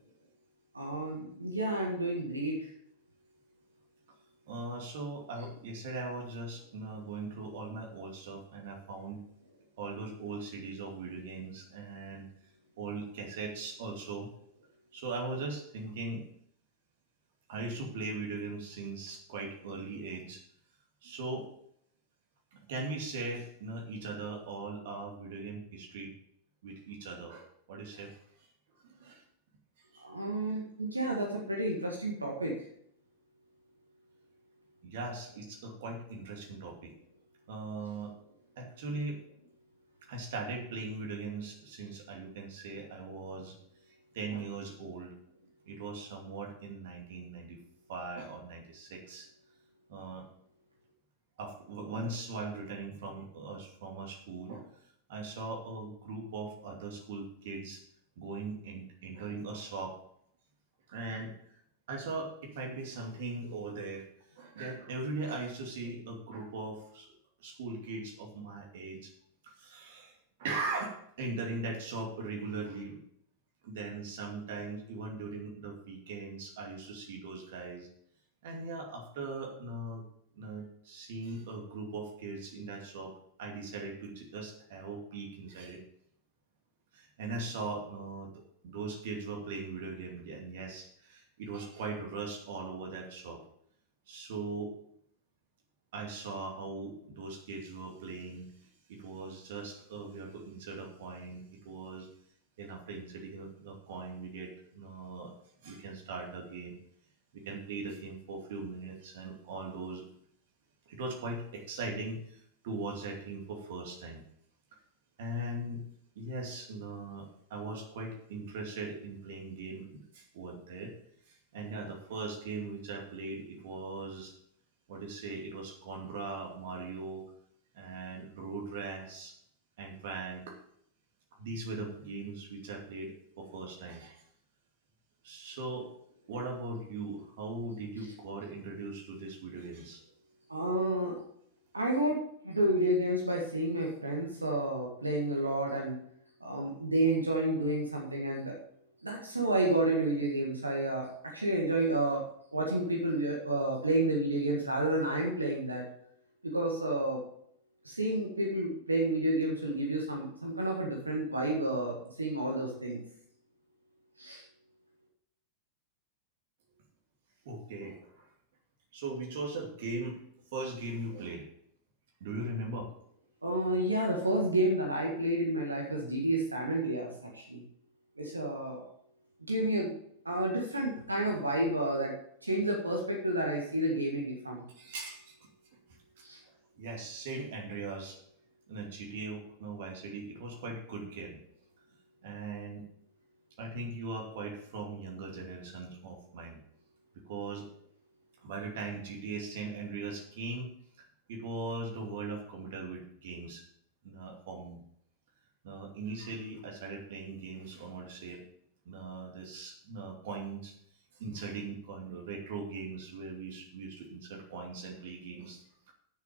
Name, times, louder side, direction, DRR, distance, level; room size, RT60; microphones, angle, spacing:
voice 1, 0.7-2.7 30.0-32.5 140.5-141.2 141.7-146.0 146.4-148.6 149.0-152.2 152.5-155.8 156.4-157.2 157.9-163.0 164.2-164.4 173.4-177.6 178.2-178.8 179.5-179.9 180.3-182.1 182.4-184.6 186.3-186.4, right 1 dB, 80° right, 0 dB, 1.8 m, -30 dB
voice 2, 4.5-9.2 9.8-12.3 12.8-14.3 14.9-16.2 17.5-20.4 21.0-21.5 22.7-26.1 26.6-28.1 28.8-29.2 32.3-32.5 34.8-36.9 37.5-38.1 38.6-39.2 40.1-43.6 44.1-45.1 45.6-47.6 47.9-49.3 49.9-50.3 51.4-54.7 55.1-57.8 58.2-59.9 60.9-61.3 61.9-64.0 64.4-67.1 67.4-69.1 69.4-70.1 70.4-73.0 73.6-77.9 78.4-80.0 80.4-83.1 83.4-85.8 86.9-88.3 88.6-93.4 94.1-94.7 95.9-98.5 98.9-102.1 102.6-105.3 105.6-106.8 107.3-110.0 110.9-112.2 112.6-114.2 115.2-115.8 116.2-120.9 121.5-124.3 124.9-127.3 127.7-129.3 129.8-130.6 131.4-134.2 135.2-135.9 136.3-140.0 167.4-168.0 168.9-170.2 170.5-171.5 172.2-172.9 184.8-185.3 186.8-188.2 188.7-191.4 192.2-192.8 193.6-196.6 197.3-197.7 198.4-200.7 201.3-203.6 204.0-204.8 205.6-208.4 208.9-210.7 211.2-215.6, right 3 dB, 55° right, 1 dB, 2.6 m, -40 dB
8.7 x 7.1 x 7.2 m, 0.68 s
figure-of-eight pair, 90°, 0 cm